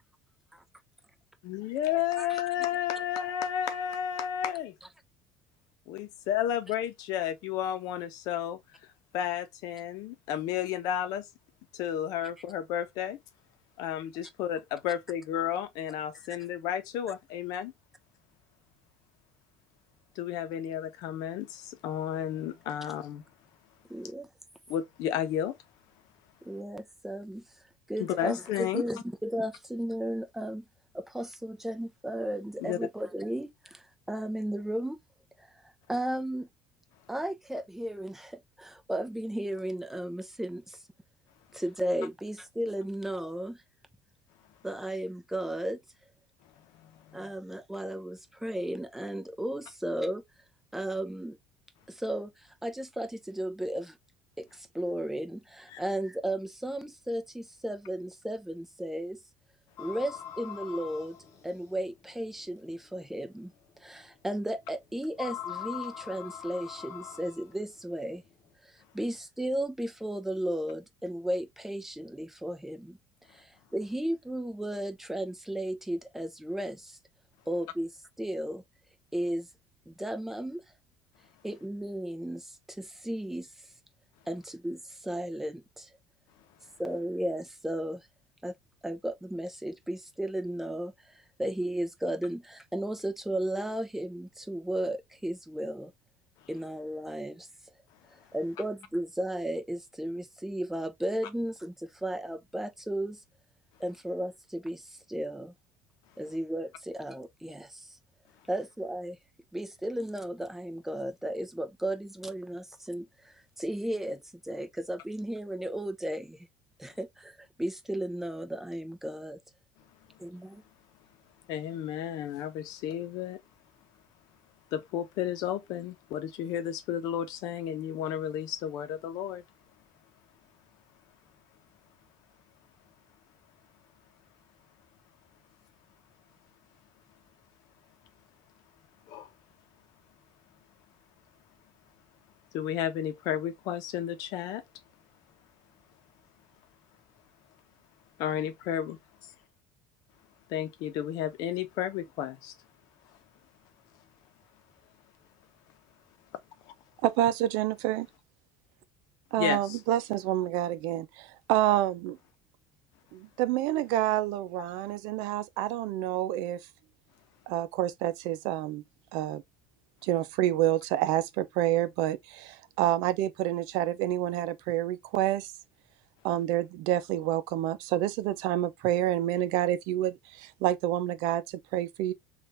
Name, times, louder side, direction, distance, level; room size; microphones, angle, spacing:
voice 1, 1.5-4.7 5.9-8.6 9.1-11.3 11.7-13.2 13.8-17.7 20.2-23.2 24.7-25.6 28.2-28.8 32.6-32.8 46.8-47.3 55.7-55.8 121.5-123.4 124.7-129.4 139.1-139.3 142.5-144.6 148.2-149.0 150.5-152.6 159.4-159.8 164.6-164.8, left 10 dB, 70° left, 0.8 m, -32 dB
voice 2, 23.9-24.3 26.4-27.4 27.9-30.6 30.9-35.0 35.4-35.5 35.9-36.5 37.1-40.8 41.5-43.6 44.6-45.8 47.1-50.2 50.7-51.4 51.9-54.0 54.4-59.2 59.8-61.2 61.4-63.5 63.8-68.2 68.6-73.0 73.3-77.0 77.5-77.9 78.2-78.6 79.1-79.5 79.9-80.6 81.4-83.5 84.3-85.9 86.8-88.1 88.4-88.5 88.8-95.9 96.5-97.5 98.3-103.2 103.8-105.5 106.2-108.0 108.5-109.2 109.5-116.5 116.8-119.4 120.2-120.6, right 1 dB, 5° right, 0.7 m, -34 dB
sound 1, 59.8-61.8 62.5-62.6 63.2-63.3 65.1-67.6, left 10 dB, 40° left, 1.0 m, -42 dB
voice 3, 157.0-158.1 159.3-162.2 163.1-166.6 167.5-168.8 169.1-169.4 170.0-175.5 176.2-182.1, right 13 dB, 75° right, 0.6 m, -28 dB
3.3 x 2.5 x 4.0 m
supercardioid pair, 115°, 7 cm